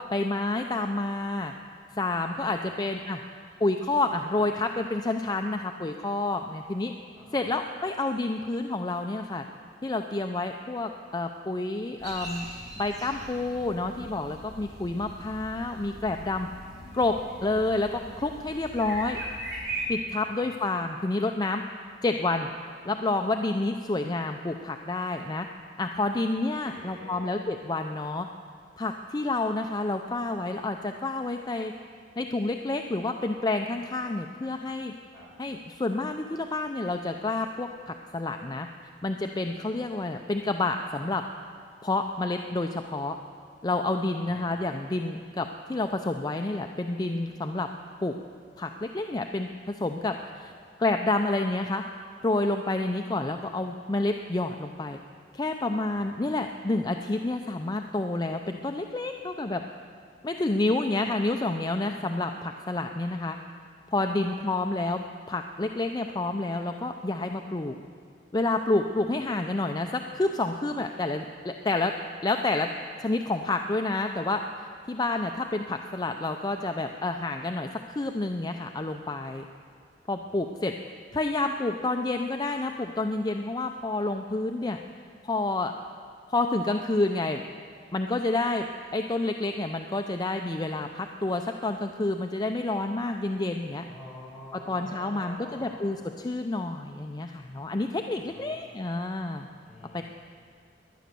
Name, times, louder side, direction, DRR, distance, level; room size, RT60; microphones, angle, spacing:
voice 1, 0.1-1.5 1.9-3.2 3.6-6.9 7.3-9.4 9.8-12.5 12.8-16.5 16.9-19.2 19.9-21.6 22.0-22.5 22.8-25.5 25.8-28.3 28.8-31.7 32.2-34.9 35.4-38.7 39.0-41.2 41.8-43.2 43.6-47.7 48.0-48.1 48.6-50.2 50.8-51.8 52.2-55.0 55.3-59.6 60.2-63.4 63.9-67.7 68.3-71.9 72.2-72.7 73.0-74.4 74.9-79.5 80.1-80.8 81.1-84.8 85.2-85.7 86.3-87.4 87.9-88.7 88.9-93.9 94.5-99.5 99.9-100.0, left 2 dB, 25° left, 5 dB, 0.4 m, -29 dB
voice 2, 7.2-7.5 20.1-20.5 26.6-27.3 35.1-35.3 44.2-44.5 50.1-50.2 55.9-56.3 64.0-64.3 68.9-69.2 80.2-80.4 93.8-95.8 98.1-98.6 99.6-100.0, left 1 dB, 5° right, -6 dB, 4.9 m, -47 dB
sound 1, 12.0-19.8, right 2 dB, 70° right, 4.9 m, -40 dB
18.5 x 11.0 x 6.9 m, 2.2 s
head